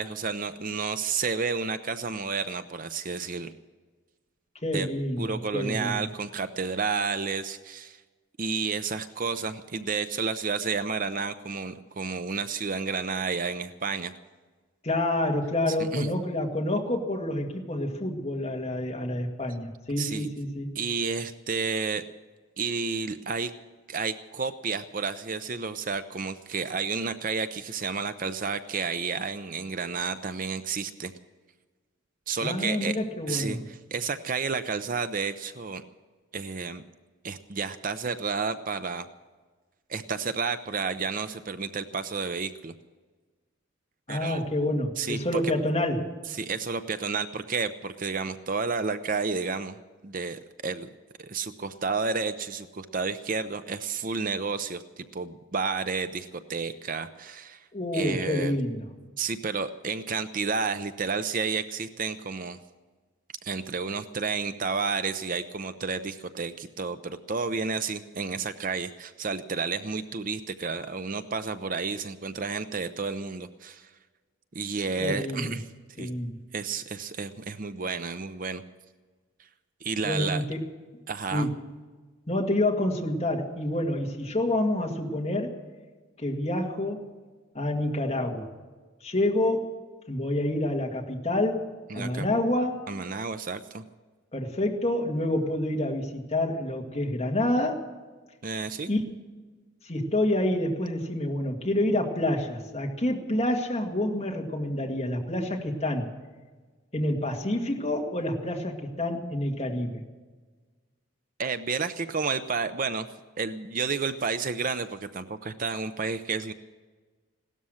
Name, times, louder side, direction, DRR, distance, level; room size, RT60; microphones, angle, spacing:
voice 1, 0.0-3.5 4.7-4.9 5.2-8.0 8.4-14.1 15.7-16.1 20.0-20.3 20.7-22.0 22.6-23.5 23.9-31.1 32.3-33.0 33.3-33.6 33.9-35.8 36.3-36.8 37.2-39.1 39.9-42.7 44.1-44.4 45.0-45.2 45.4-45.5 46.3-49.8 50.0-50.9 51.2-57.7 57.9-58.6 59.2-62.6 63.4-73.9 74.5-75.7 76.0-76.1 76.5-78.6 79.8-80.4 81.1-81.5 91.9-92.2 92.9-93.8 98.4-98.9 111.4-113.1 113.4-116.5, right 5 dB, 40° right, 11 dB, 0.6 m, -31 dB
voice 2, 4.6-6.1 14.8-20.7 32.4-33.6 44.1-46.1 57.7-58.9 75.0-75.5 76.0-76.3 80.0-80.6 81.3-81.6 82.3-85.5 86.2-87.0 87.5-88.5 89.0-89.7 90.1-91.6 91.9-92.8 94.3-97.8 98.9-99.0 99.8-106.1 106.9-110.0, left 1 dB, 30° left, 0 dB, 2.1 m, -28 dB
17.0 x 13.0 x 6.4 m, 1.4 s
head